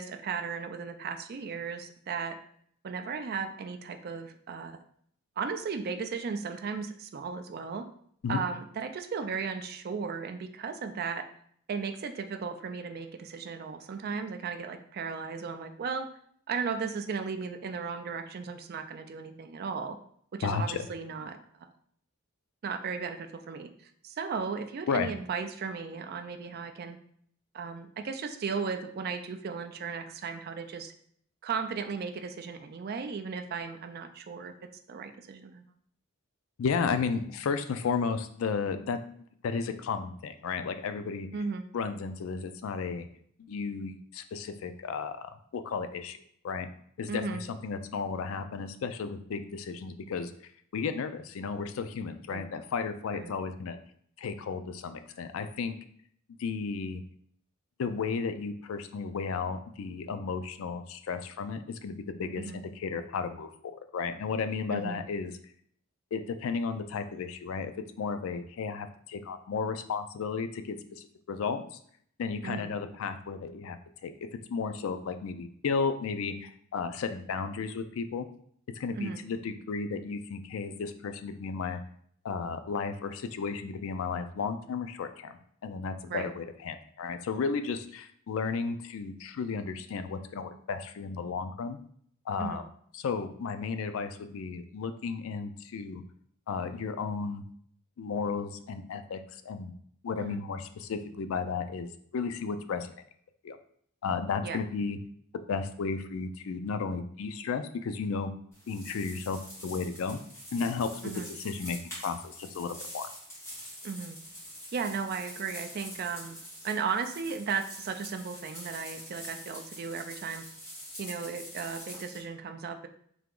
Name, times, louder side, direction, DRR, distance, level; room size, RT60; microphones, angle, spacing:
voice 1, 0.0-2.4 2.8-4.8 5.4-7.9 8.3-11.2 11.7-16.1 16.5-20.0 20.3-21.4 22.6-27.0 27.5-30.9 31.4-34.5 34.9-35.6 41.3-41.6 47.1-47.4 52.3-52.4 53.1-53.3 62.4-62.6 64.7-65.0 72.4-72.7 78.9-79.2 86.1-86.3 92.4-92.6 100.2-100.4 104.4-104.6 111.0-111.3 113.8-114.2 114.7-116.4 116.6-120.4 121.0-122.9, right 5 dB, 45° right, 7 dB, 0.3 m, -35 dB
voice 2, 20.4-20.8 24.9-25.1 36.6-39.0 39.4-41.3 41.7-43.1 43.4-46.2 46.4-46.7 47.0-50.3 50.7-53.8 54.2-55.8 56.4-57.0 57.8-65.3 66.1-67.7 68.0-71.8 72.2-73.8 74.0-74.1 74.5-78.3 78.7-81.8 82.2-91.8 92.3-92.6 92.9-96.0 96.5-97.4 98.0-99.7 100.0-102.9 103.4-103.6 104.0-105.0 105.5-108.3 108.7-110.2 110.5-113.1, left 5 dB, 65° left, 9 dB, 0.3 m, -33 dB
sound 1, 108.5-122.2, equal, 15° left, 1.4 m, -45 dB
3.5 x 2.9 x 3.7 m, 0.64 s
head